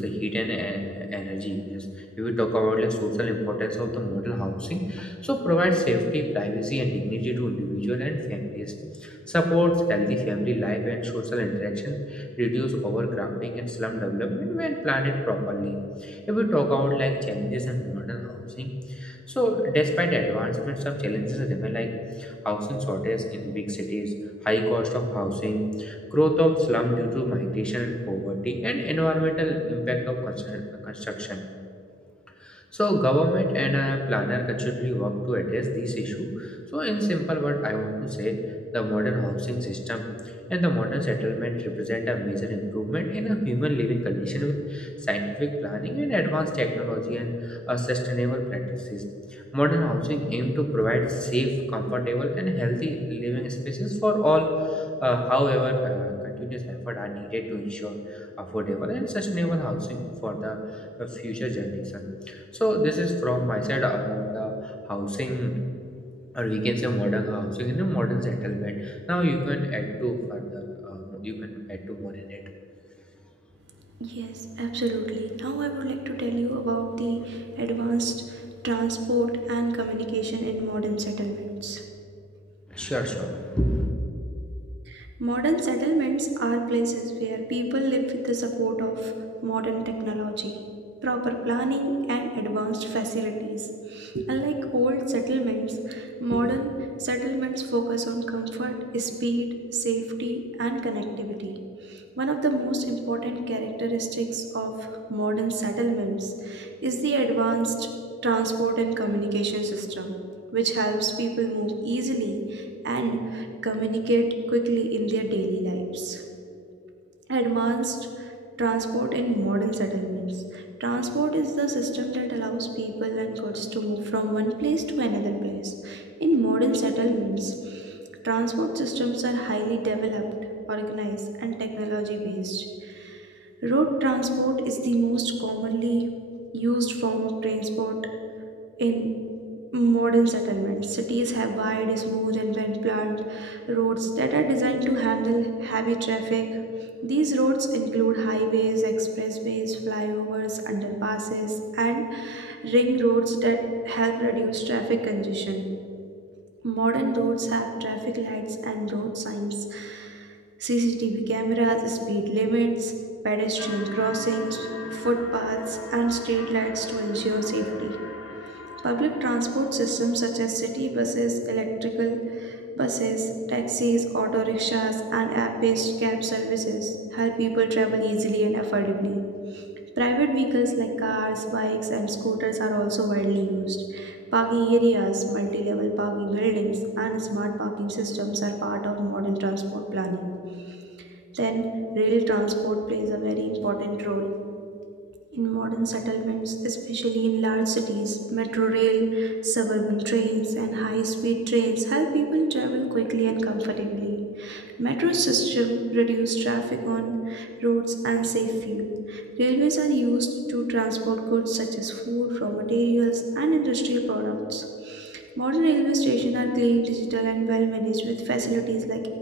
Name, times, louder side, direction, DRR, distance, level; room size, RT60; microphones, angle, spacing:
voice 1, 0.0-1.9 2.2-8.7 9.0-21.9 22.2-24.1 24.4-31.4 32.4-38.4 38.7-40.0 40.5-49.0 49.3-60.6 61.0-65.6 66.3-72.4 82.7-83.9, equal, 5° left, 3 dB, 1.1 m, -27 dB
voice 2, 74.0-81.8 84.9-89.1 89.4-90.5 91.0-93.6 93.9-96.7 97.0-101.6 101.9-104.7 105.1-107.9 108.2-110.1 110.5-116.2 117.3-118.3 118.6-127.9 128.2-130.2 130.7-132.6 133.0-133.2 133.6-136.0 136.5-138.0 138.8-139.1 139.7-146.5 147.0-153.6 153.8-155.6 156.6-160.3 160.6-162.9 163.2-168.0 168.8-179.2 179.5-179.6 180.0-190.3 191.3-191.7 191.9-194.3 195.3-219.1, right 2 dB, 60° right, 5 dB, 1.2 m, -26 dB
sound 1, 163.6-170.8, left 3 dB, 85° left, 1.4 m, -40 dB
16.5 x 8.7 x 5.7 m, 2.5 s
head